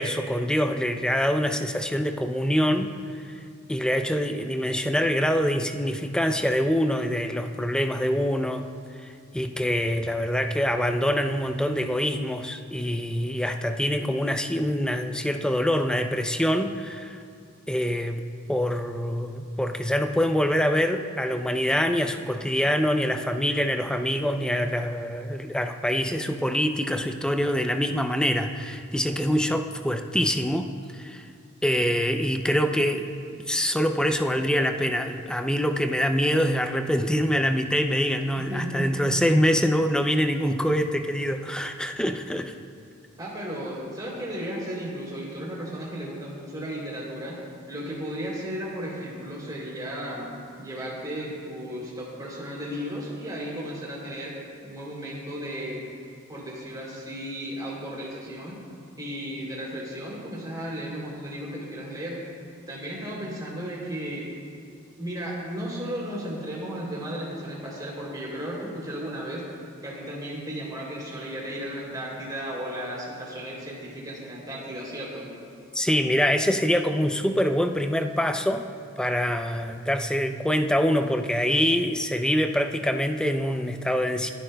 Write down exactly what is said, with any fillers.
eso con Dios, le, le ha dado una sensación de comunión y le ha hecho dimensionar el grado de insignificancia de uno y de los problemas de uno, y que la verdad que abandonan un montón de egoísmos y, y hasta tienen como una, una, un cierto dolor, una depresión, eh, por, porque ya no pueden volver a ver a la humanidad, ni a su cotidiano, ni a la familia, ni a los amigos, ni a, la, a los países, su política, su historia, de la misma manera. Dicen que es un shock fuertísimo, eh, y creo que solo por eso valdría la pena. A mí lo que me da miedo es arrepentirme a la mitad y me digan, no, hasta dentro de seis meses no, no viene ningún cohete, querido. Ah, pero ¿sabes qué debería hacer incluso? Y tú eres una persona que le gusta mucho la literatura. Lo que podría hacerla, por ejemplo, sería llevarte tu stock personal de libros y ahí comenzar a tener un buen momento de, por decirlo así, autorrealización y de reflexión, y comenzar a leer un montón de libros que tú quieras leer. También estaba pensando de que, mira, no solo nos centremos en el tema de la estación espacial, porque yo creo que escuché alguna vez que a ti también te llamó la atención la idea de ir a la Antártida o a las estaciones científicas en Antártida, ¿cierto? Sí, mira, ese sería como un súper buen primer paso para darse cuenta uno, porque ahí se vive prácticamente en un estado de ansiedad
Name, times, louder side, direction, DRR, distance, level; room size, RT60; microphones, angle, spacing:
voice 1, 0.0-3.4 3.7-8.7 9.0-9.1 9.3-17.2 17.7-18.2 18.5-30.7 30.9-31.3 31.6-33.1 33.5-42.5 75.7-78.6 79.0-84.3, equal, 5° left, 6 dB, 0.4 m, -25 dB
voice 2, 38.5-38.9 43.2-47.4 47.7-50.3 50.6-54.3 54.6-55.8 56.3-58.6 59.0-62.2 62.7-64.3 65.0-69.4 69.8-75.3, equal, 20° right, -4 dB, 3.1 m, -34 dB
24.0 x 11.5 x 2.3 m, 2.2 s
head